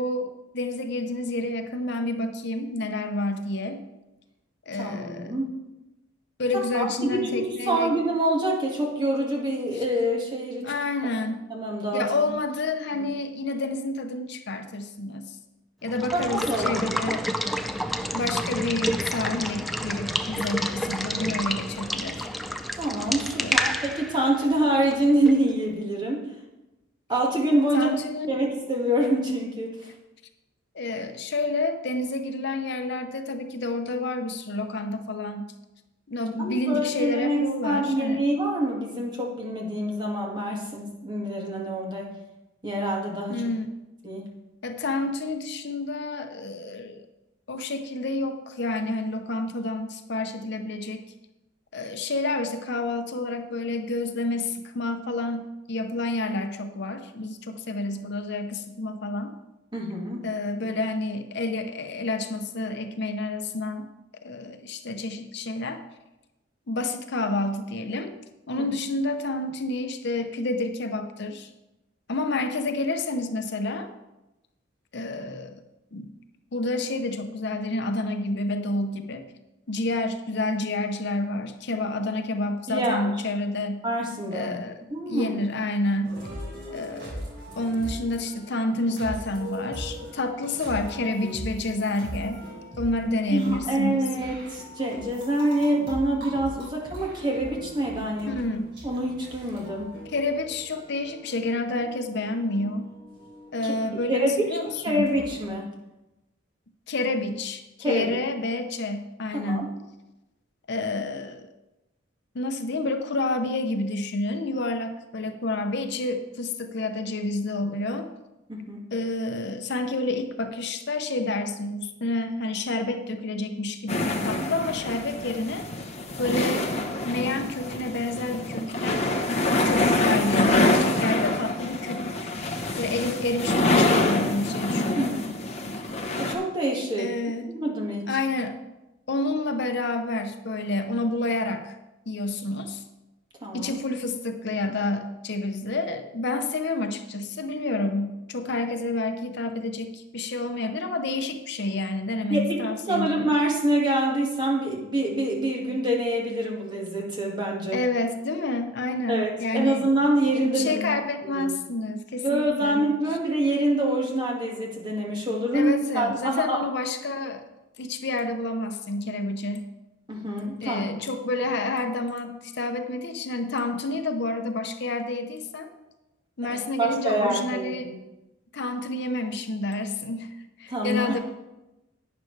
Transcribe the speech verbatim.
Bu denize girdiğiniz yere yakın ben bir bakayım neler var diye. Ee, Tamam. Böyle Çok güzel aktivite içinden çünkü son tekneyle. günüm olacak ya çok yorucu bir e, şehir için Aynen. istemem Ya dağıtılmak. olmadı hani yine denizin tadını çıkartırsınız. Ya da Ha, bakarız çok güzel. çevrede başka bir sahile gidebilirsiniz. O gün öyle geçebilir. Tamam, süper. Peki tantuni haricinde ne yiyebilirim? Altı gün boyunca Tantuni yemek istemiyorum çünkü. e, şöyle denize girilen yerlerde tabii ki de orada var bir sürü lokanta falan. No, Ama bilindik böyle şeyler hep geleneksel var. bir Hani yemeği var mı bizim çok bilmediğimiz ama Mersinlilerin hani orada yerelde daha çok hmm. iyi. E, tantuni dışında e, o şekilde yok yani hani lokantadan sipariş edilebilecek e, şeyler var. İşte kahvaltı olarak böyle gözleme, sıkma falan yapılan yerler çok var. Biz çok severiz burada özellikle sıkma falan. Hı hı. E, böyle hani el, el açması ekmeğin arasından e, işte çeşitli şeyler. Basit kahvaltı diyelim. Hı. Onun dışında tantuni işte pidedir, kebaptır. Ama merkeze gelirseniz mesela e, burada şey de çok güzeldir. Yani Adana gibi ve Doğu gibi. Ciğer, güzel ciğerciler var. Keba, Adana kebap zaten bu Ya çevrede e, Mersin'de. Hı. yenir aynen. E, Onun dışında işte tantuni zaten var. Tatlısı var kerebiç ve cezerye. Onları deneyebilirsiniz. Evet, Ce Cezerye bana biraz uzak ama kerebiç neyden yapıyor? Hmm. Onu hiç duymadım. Kerebiç çok değişik bir şey. Genelde herkes beğenmiyor. Ke Ee, böyle nasıl kerebiç biliyor mi, musun? kerebiç mi? Kerebiç. Kerebiç. K R B Ç. Aynen. Tamam. Ee, Nasıl diyeyim? Böyle kurabiye gibi düşünün. Yuvarlak böyle kurabiye. İçi fıstıklı ya da cevizli oluyor. Hı hı. Ee, sanki böyle ilk bakışta şey dersin üstüne hani şerbet dökülecekmiş gibi bir tatlı ama şerbet yerine böyle meyan köküne benzer bir kökten çok güzel bir şeker ve tatlı bir kök. Böyle erip erimiş bir şey şey düşünün. Bu çok değişik. Ee, Duymadım hiç. aynen onunla beraber böyle ona bulayarak yiyorsunuz. İçi Tamam. full fıstıklı ya da cevizli. Ben seviyorum açıkçası. Bilmiyorum. Çok herkese belki hitap edecek bir şey olmayabilir ama değişik bir şey yani. Ya Denemenizi bir gün tavsiye sanırım ederim. Mersin'e geldiysem bir, bir, bir, bir gün deneyebilirim bu lezzeti bence. Evet, değil mi? Aynen. Evet, en Yani azından hiçbir yerinde şey deneyebilirim. kaybetmezsiniz Böyle kesinlikle. özenlikle bir de yerinde orijinal lezzeti denemiş olurum. Evet, evet. Zaten onu Aha, başka hiçbir yerde bulamazsın kerebici. hı hı, Ee, tamam. Çok böyle her, her damak hitap etmediği için hani tantuniyi de bu arada başka yerde yediysen Mersin'e Başka gelince yerde. orijinali tantuni yememişim dersin. Genelde Tamam.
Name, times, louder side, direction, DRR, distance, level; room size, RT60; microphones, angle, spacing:
voice 1, 0.0-3.8 4.7-5.4 6.4-8.0 9.7-9.8 10.6-11.5 11.9-15.4 15.8-17.2 18.1-22.3 23.4-23.8 27.7-28.3 30.7-35.5 36.1-38.2 43.3-43.7 44.6-47.0 47.5-51.0 51.7-59.3 60.2-63.9 64.2-65.8 66.7-68.2 68.5-71.5 72.1-73.9 74.9-75.6 75.9-76.1 76.5-79.2 79.7-83.8 84.3-84.8 85.1-86.2 86.7-87.3 87.6-92.4 92.8-94.0 98.3-98.7 100.1-102.9 103.5-105.1 106.9-109.7 110.7-111.5 112.3-118.1 118.9-125.7 126.2-126.7 127.0-129.0 129.5-132.3 132.8-135.1 137.0-137.5 138.1-138.6 139.1-141.8 142.1-142.8 143.5-153.3 157.7-159.9 160.4-162.8 165.5-167.4 167.8-169.7 170.6-175.7 176.4-177.9 178.5-180.3 180.6-181.2, left 2 dB, 60° left, 7 dB, 0.7 m, -29 dB
voice 2, 4.8-5.5 6.5-10.7 11.5-12.1 12.9-13.1 16.1-17.1 22.8-26.3 27.1-27.9 28.3-29.9 36.4-42.1 42.6-43.4 44.0-44.3 59.7-60.2 68.6-68.7 82.7-83.1 83.8-84.5 84.9-85.4 93.3-98.3 98.8-99.9 103.6-103.7 104.1-105.7 107.8-108.1 109.3-109.7 118.5-118.8 134.9-135.3 136.1-137.1 137.5-138.1 143.4-143.7 152.3-157.8 159.1-161.0 161.3-161.5 162.2-166.6 170.1-170.8 176.8-177.9 180.7-181.2, right 1 dB, 25° right, -1 dB, 1.8 m, -26 dB
Water / Water tap faucet / Liquid, 15.9-25.5, equal, ahead, 0.3 m, -29 dB
sound 1, 86.0-105.5, equal, 50° right, 3.5 m, -41 dB
sound 2, 123.9-136.3, left 2 dB, 35° left, 0.9 m, -25 dB
11.0 x 9.2 x 3.3 m, 0.99 s
head